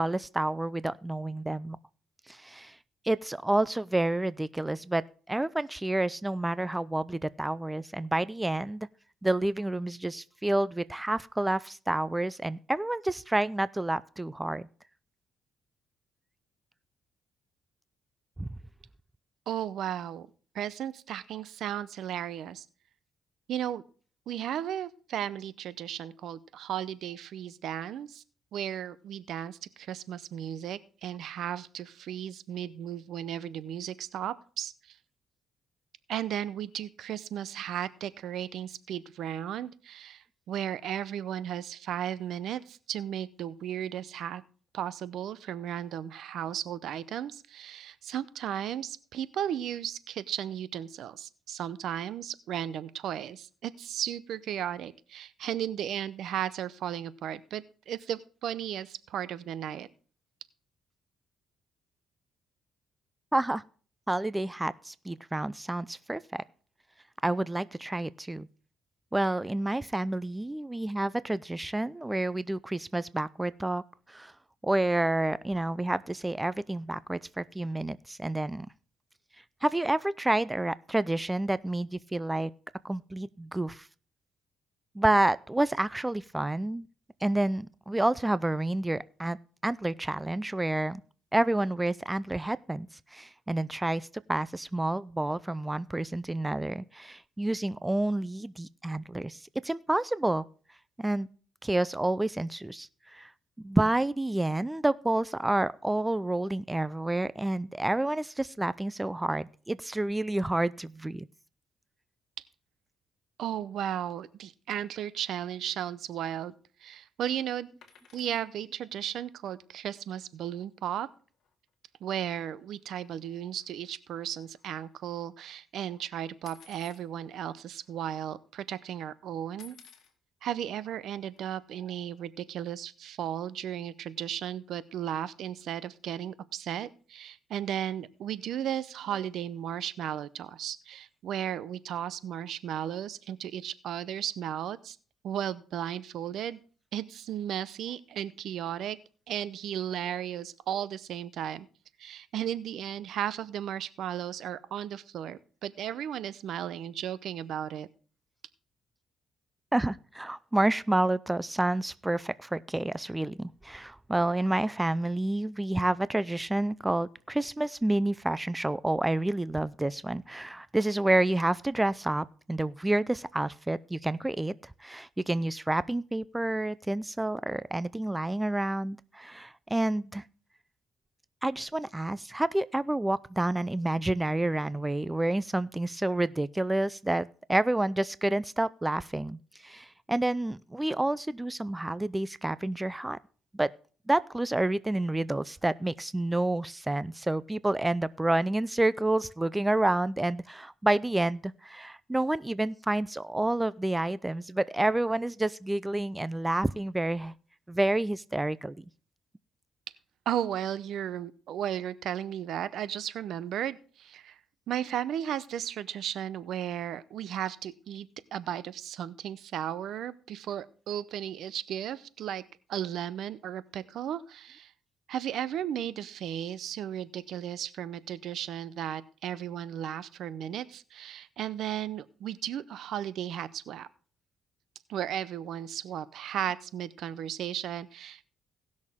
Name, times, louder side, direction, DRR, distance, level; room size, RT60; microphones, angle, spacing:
voice 1, 0.0-1.8 2.3-2.7 3.0-5.0 5.3-8.9 9.2-14.7 18.4-18.6 63.3-63.6 64.1-66.4 67.2-68.5 69.1-73.8 74.1-74.3 74.6-78.7 79.6-82.5 82.8-83.9 85.0-86.9 87.2-89.4 89.6-91.0 91.3-100.4 101.0-101.3 101.6-103.3 103.6-111.3 159.7-174.5 174.8-180.2 181.4-193.2 193.5-193.7 194.1-207.3 207.7-208.8, right 1 dB, 10° right, 17 dB, 0.4 m, -29 dB
voice 2, 19.5-20.3 20.5-22.7 23.5-23.8 24.3-28.2 28.5-35.0 36.1-44.4 44.7-59.9 113.4-116.5 116.8-117.7 118.1-121.1 122.0-129.8 130.4-145.0 145.2-146.6 146.9-149.0 149.3-151.7 152.0-157.9 210.3-214.4 214.7-222.4 222.7-224.7 225.1-233.9 234.9-238.3, right 10 dB, 75° right, 17 dB, 0.6 m, -35 dB
Droping a key, 117.8-118.4 120.6-120.7 121.0-121.2 121.4-121.5 122.3-122.4 122.9-123.3 123.6-125.1 126.4-127.0 127.8-127.9 128.2-128.6 129.6-130.1 131.3-131.4, left 7 dB, 65° left, 1.7 m, -56 dB
18.0 x 6.4 x 3.6 m, 0.40 s
cardioid pair, 90°, 0 cm